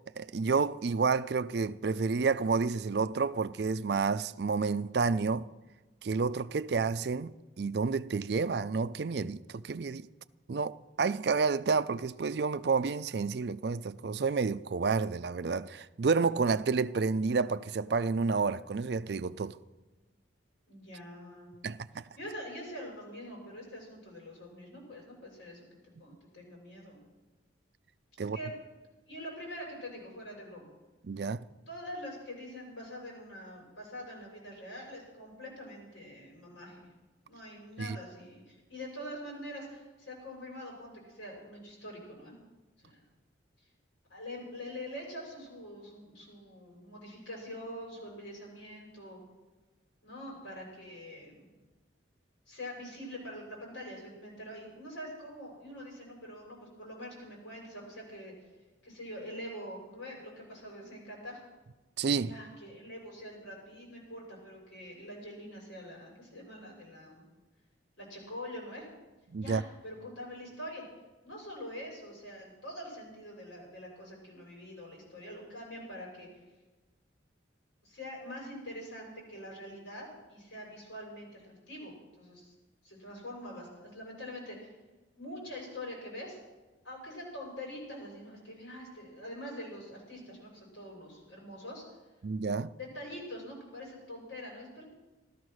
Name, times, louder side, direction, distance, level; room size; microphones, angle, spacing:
voice 1, 0.2-5.5 6.0-10.1 10.5-19.6 21.6-22.1 28.2-28.4 31.0-31.5 37.8-38.0 62.0-62.3 69.3-69.6 92.2-92.7, right 4 dB, 55° right, 0.4 m, -30 dB
voice 2, 20.7-21.5 22.2-25.6 26.0-27.0 28.3-28.5 29.1-30.7 31.7-36.8 37.2-42.4 42.8-43.0 44.1-49.2 50.0-51.4 52.5-58.3 58.8-61.4 62.2-67.2 68.0-68.9 69.4-70.8 71.2-76.3 77.8-82.5 82.8-84.7 85.1-86.4 86.8-91.8 92.8-94.8, equal, 85° left, 6.7 m, -44 dB
15.0 x 13.0 x 6.3 m
head